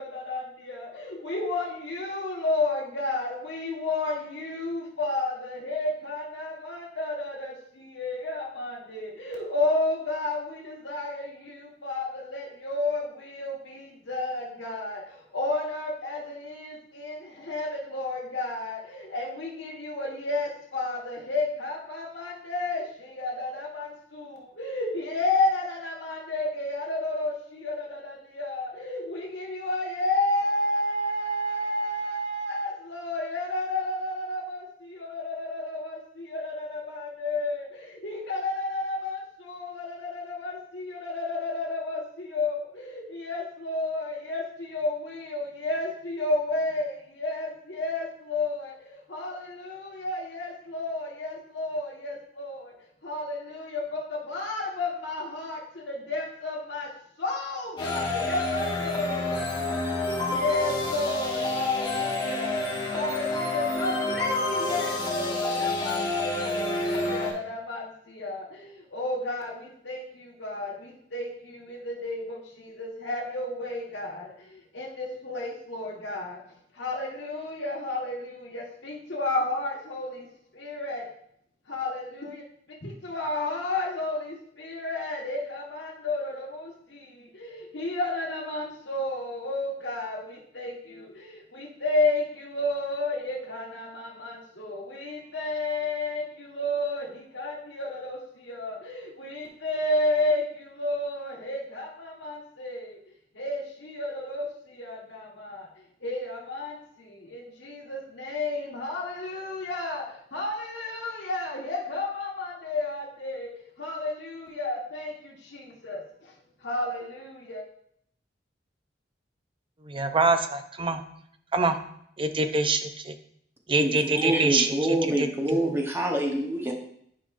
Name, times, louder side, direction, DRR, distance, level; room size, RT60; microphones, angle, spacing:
voice 1, 0.0-52.7 53.0-56.9 57.2-62.6 62.9-76.4 76.7-80.3 80.5-81.0 81.7-82.4 82.8-103.0 103.3-105.7 106.0-116.4 116.6-117.6, left 2 dB, 80° left, -2 dB, 1.5 m, -32 dB
sound 1, 57.8-67.3, left 2 dB, 25° left, 1.6 m, -28 dB
voice 2, 119.9-121.0 121.5-121.8 122.2-123.1 123.7-125.6, right 3 dB, 30° right, 8 dB, 0.5 m, -25 dB
voice 3, 123.8-126.7, right 1 dB, 15° right, 1 dB, 1.0 m, -26 dB
11.0 x 5.1 x 2.6 m, 0.69 s
head